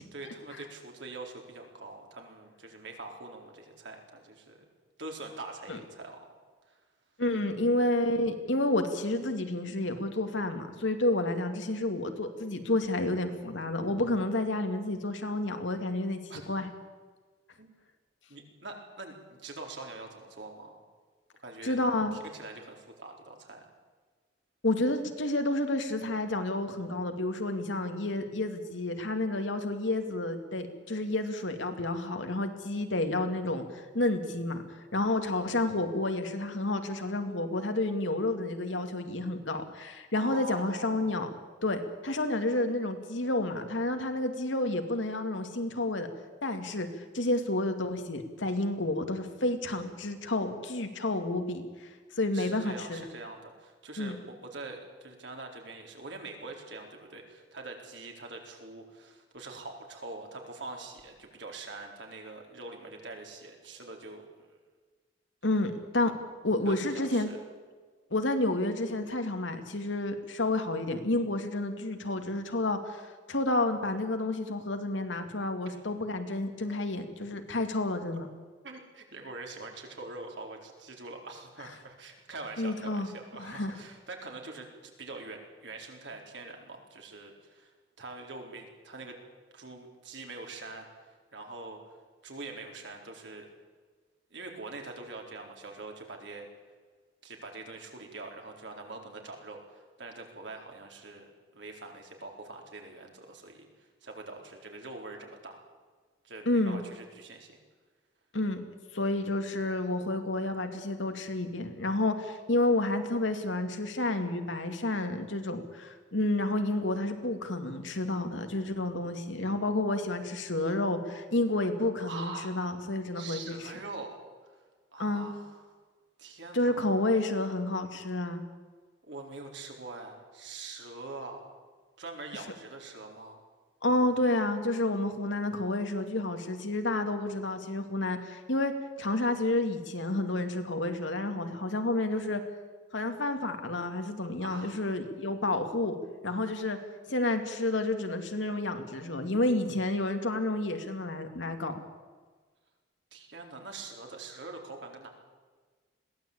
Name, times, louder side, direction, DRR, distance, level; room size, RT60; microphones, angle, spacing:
voice 1, 0.1-4.6 5.0-6.2 6.7-6.8 16.3-16.4 17.6-17.7 18.3-20.7 21.4-21.8 22.1-23.6 40.2-41.2 52.3-64.5 66.7-67.4 78.6-87.7 88.0-89.2 89.5-91.8 92.2-93.4 94.3-96.5 97.2-105.6 106.2-107.6 122.0-122.6 123.1-124.2 124.4-124.6 124.9-125.6 126.2-126.7 129.1-131.4 132.0-133.4 144.4-144.7 153.1-155.1, right 3 dB, 75° right, 2 dB, 4.2 m, -44 dB
voice 2, 7.2-16.7 21.6-22.2 24.6-34.6 34.9-41.3 41.6-46.1 46.4-53.0 54.0-54.2 65.4-66.1 66.4-67.3 68.1-78.3 82.6-83.1 83.4-83.7 106.5-106.8 108.3-108.6 108.9-123.6 125.0-125.3 126.5-128.4 133.8-138.7 139.0-142.4 142.9-146.0 146.2-146.8 147.1-151.8, left 2 dB, 85° left, 6 dB, 2.4 m, -30 dB
21.5 x 16.5 x 8.7 m, 1.4 s
head